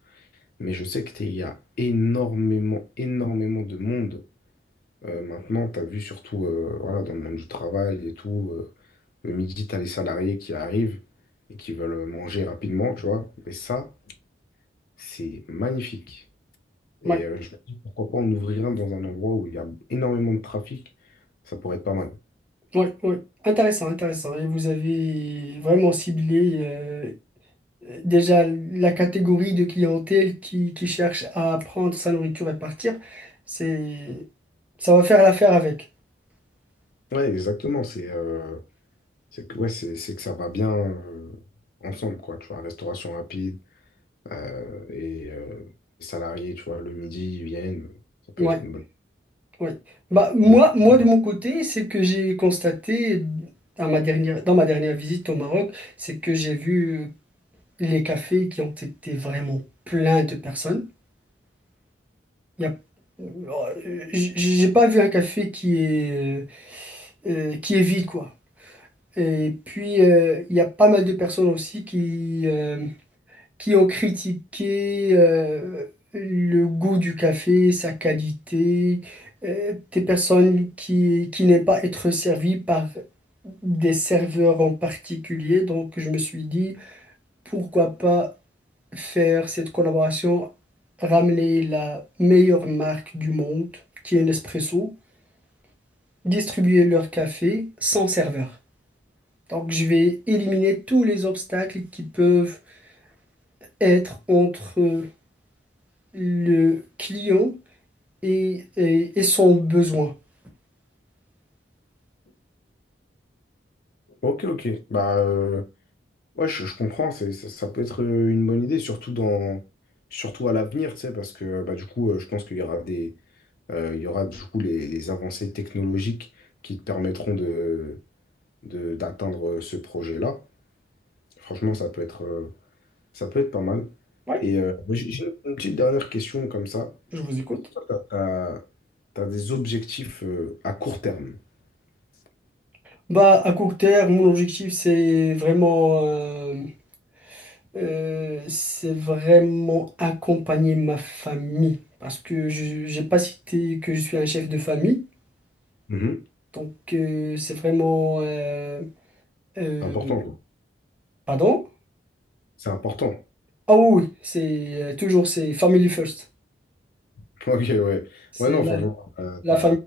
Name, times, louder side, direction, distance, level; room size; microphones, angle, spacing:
voice 1, 0.6-4.2 5.0-8.7 9.2-11.0 11.5-13.9 15.0-16.2 17.0-20.8 21.5-22.2 37.1-38.6 39.3-41.4 41.8-43.6 44.3-45.7 46.0-47.9 48.4-48.8 50.5-50.6 114.2-115.7 116.4-119.6 120.1-123.1 123.7-126.3 126.6-128.0 128.6-130.4 131.4-132.5 133.1-133.9 134.4-136.9 137.8-138.6 139.2-141.4 155.9-156.2 159.8-160.4 162.6-163.2 167.4-169.8, left 3 dB, 50° left, 0.4 m, -27 dB
voice 2, 22.7-27.1 27.8-34.2 34.8-35.8 48.4-48.6 49.6-49.8 50.1-53.5 53.8-57.1 57.8-60.8 62.6-62.7 63.2-68.3 69.2-72.9 73.6-75.9 76.1-83.0 83.4-86.9 87.5-88.3 88.9-90.5 91.0-93.7 94.0-94.9 96.2-98.5 99.5-102.6 103.8-105.1 106.1-107.5 108.2-110.1 134.3-134.4 137.1-137.6 143.1-146.7 147.3-155.0 156.6-158.9 159.6-160.1 161.3-161.6 163.7-166.2 168.5-168.8 169.4-169.8, left 1 dB, 10° right, 0.5 m, -21 dB
2.3 x 2.0 x 3.0 m
head